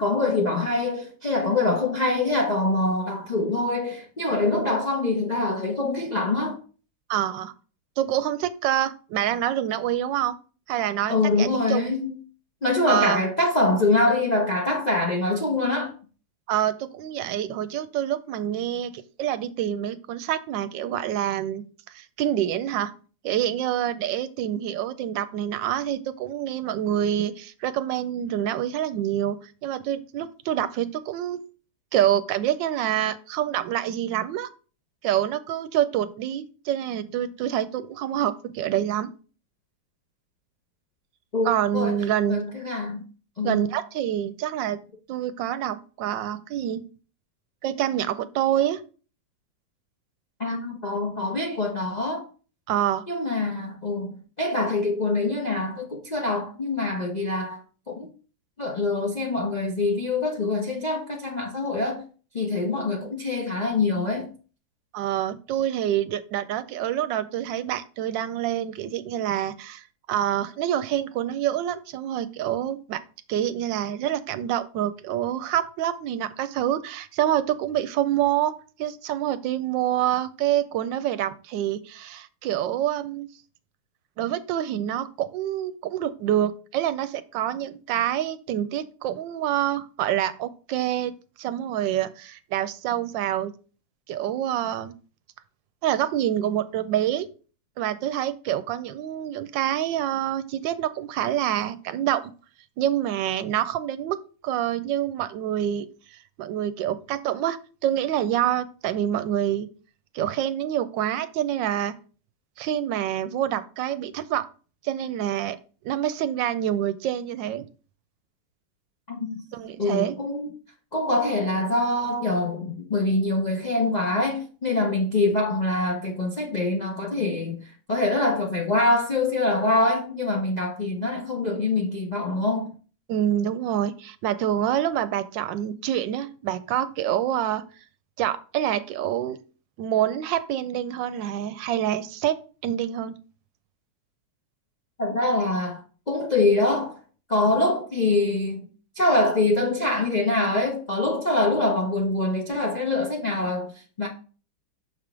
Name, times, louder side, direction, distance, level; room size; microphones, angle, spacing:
voice 1, 0.0-6.6 11.1-12.2 12.6-15.9 41.3-41.5 41.7-42.0 42.3-43.0 43.4-43.8 50.4-52.2 53.1-57.6 57.9-58.1 58.6-62.0 62.3-64.3 119.1-119.5 119.8-120.5 120.9-132.7 145.0-147.0 147.3-148.7 149.0-154.1, left 2 dB, 50° left, 0.5 m, -24 dB
voice 2, 7.1-7.5 8.0-10.4 10.7-11.9 12.9-13.2 16.5-21.6 21.9-22.9 23.2-29.4 29.6-31.4 31.9-34.5 35.0-39.1 41.4-42.4 43.4-44.8 45.1-46.8 47.6-48.8 52.7-53.0 64.9-73.0 73.3-78.5 78.8-83.3 84.2-91.1 91.4-93.5 94.1-94.9 95.8-97.3 97.8-102.3 102.8-104.2 104.4-109.7 110.1-112.0 112.6-114.4 114.8-115.6 115.8-117.6 119.5-120.2 133.1-137.6 138.2-139.4 139.8-142.4 142.6-143.1, right 11 dB, 75° right, 1.2 m, -26 dB
6.2 x 3.5 x 5.8 m
omnidirectional pair, 2.1 m